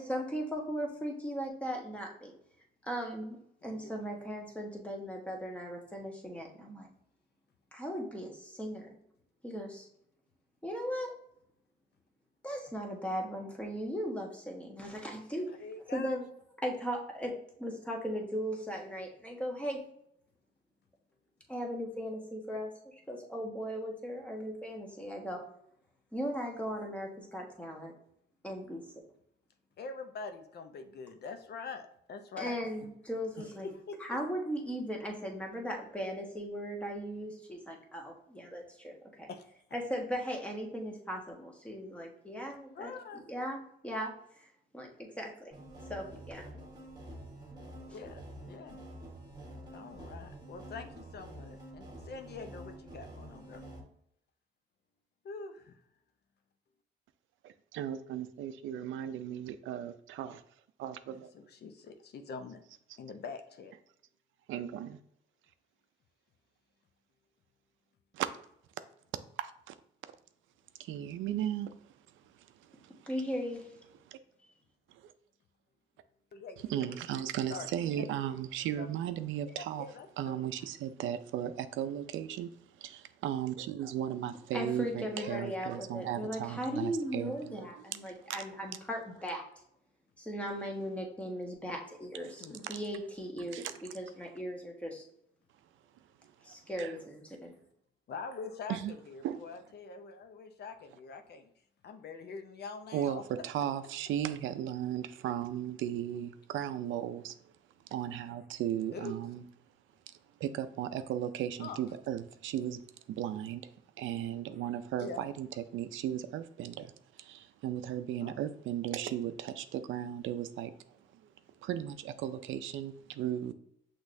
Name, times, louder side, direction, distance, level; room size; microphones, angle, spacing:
voice 1, 0.0-2.3 2.8-3.4 3.6-6.9 7.7-8.9 9.4-9.9 10.6-11.1 12.4-15.5 15.9-16.2 16.6-19.8 21.5-25.4 26.1-27.9 28.4-28.8 32.4-33.7 34.0-39.3 39.7-44.5 44.7-45.5 45.9-46.5 73.1-73.7 84.5-89.4 90.2-95.0 96.4-97.5, equal, 5° left, 1.2 m, -38 dB
voice 2, 15.6-16.2 29.8-32.5 33.6-34.2 39.3-39.4 42.7-43.2 47.9-48.8 49.7-53.6 55.2-55.8 61.1-62.6 63.0-63.7 76.3-76.9 77.2-77.7 78.8-78.9 79.6-80.5 85.1-85.5 92.4-92.6 98.1-101.5 101.8-103.2 108.9-109.2 111.6-111.8 115.0-115.2 118.2-118.4, left 4 dB, 55° left, 0.6 m, -44 dB
sound 1, 45.5-53.8, right 1 dB, 20° right, 1.4 m, -48 dB
voice 3, 57.4-60.4 60.8-61.3 64.5-65.0 68.1-68.3 69.4-69.7 70.8-71.7 72.3-73.1 74.1-74.2 74.9-75.1 76.7-79.9 80.2-82.5 82.8-87.7 88.1-88.4 92.6-92.8 93.5-93.7 96.2-96.3 96.8-96.9 98.7-98.9 99.2-99.4 102.9-107.4 107.9-109.4 110.4-112.8 113.2-113.6 114.0-120.7 121.1-121.3 121.6-123.5, right 11 dB, 80° right, 0.4 m, -36 dB
6.2 x 3.1 x 2.6 m
cardioid pair, 90°, 20 cm